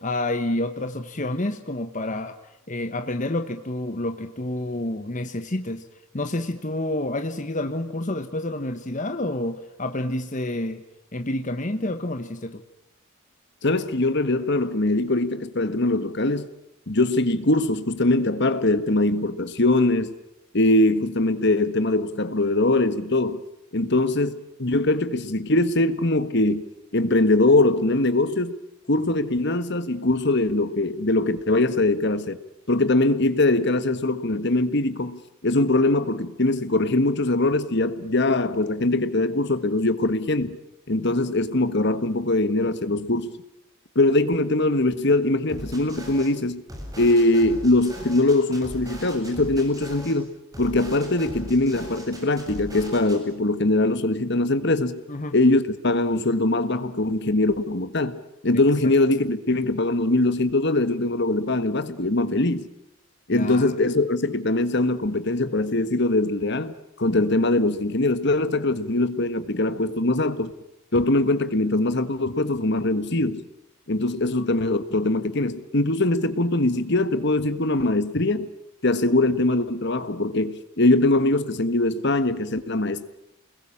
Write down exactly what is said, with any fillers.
hay otras opciones como para eh, aprender lo que tú, lo que tú necesites. No sé si tú hayas seguido algún curso después de la universidad o aprendiste empíricamente o cómo lo hiciste tú. Sabes que yo en realidad para lo que me dedico ahorita, que es para el tema de los locales, yo seguí cursos justamente aparte del tema de importaciones, eh, justamente el tema de buscar proveedores y todo. Entonces, yo creo que si se quiere ser como que emprendedor o tener negocios, curso de finanzas y curso de lo que, de lo que te vayas a dedicar a hacer. Porque también irte a dedicar a hacer solo con el tema empírico es un problema porque tienes que corregir muchos errores que ya, ya pues la gente que te da el curso te los dio corrigiendo. Entonces es como que ahorrarte un poco de dinero hacer los cursos. Pero de ahí con el tema de la universidad, imagínate, según lo que tú me dices, eh, los tecnólogos son más solicitados y esto tiene mucho sentido porque aparte de que tienen la parte práctica, que es para lo que por lo general lo solicitan las empresas, uh-huh. ellos les pagan un sueldo más bajo que un ingeniero como tal. Entonces un ingeniero dice que le tienen que pagar unos mil doscientos dólares y un tecnólogo le pagan el básico y es más feliz. Entonces ah. eso hace que también sea una competencia, por así decirlo, desleal contra el tema de los ingenieros. Claro está que los ingenieros pueden aplicar a puestos más altos, pero toma en cuenta que mientras más altos los puestos son más reducidos. Entonces eso es también otro tema que tienes. Incluso en este punto ni siquiera te puedo decir que una maestría te asegura el tema de un trabajo, porque yo tengo amigos que se han ido a España, que hacen la maestría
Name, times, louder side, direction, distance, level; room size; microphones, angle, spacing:
voice 1, 0.0-2.4 2.7-5.8 6.1-10.8 11.1-12.6 55.1-55.4 63.3-63.7, left 1 dB, 35° left, 1.2 m, -29 dB
voice 2, 13.6-16.5 16.9-20.1 20.5-23.4 23.7-26.7 26.9-28.5 28.9-32.4 32.7-40.6 40.9-43.4 43.9-46.6 47.0-50.3 50.6-55.0 55.3-62.7 63.3-70.5 70.9-73.4 73.9-78.5 78.8-83.1, left 2 dB, 55° left, 1.5 m, -22 dB
sound 1, 45.5-46.3 46.7-50.1 50.5-53.2, equal, 15° right, 7.8 m, -39 dB
29.5 x 21.5 x 8.7 m
head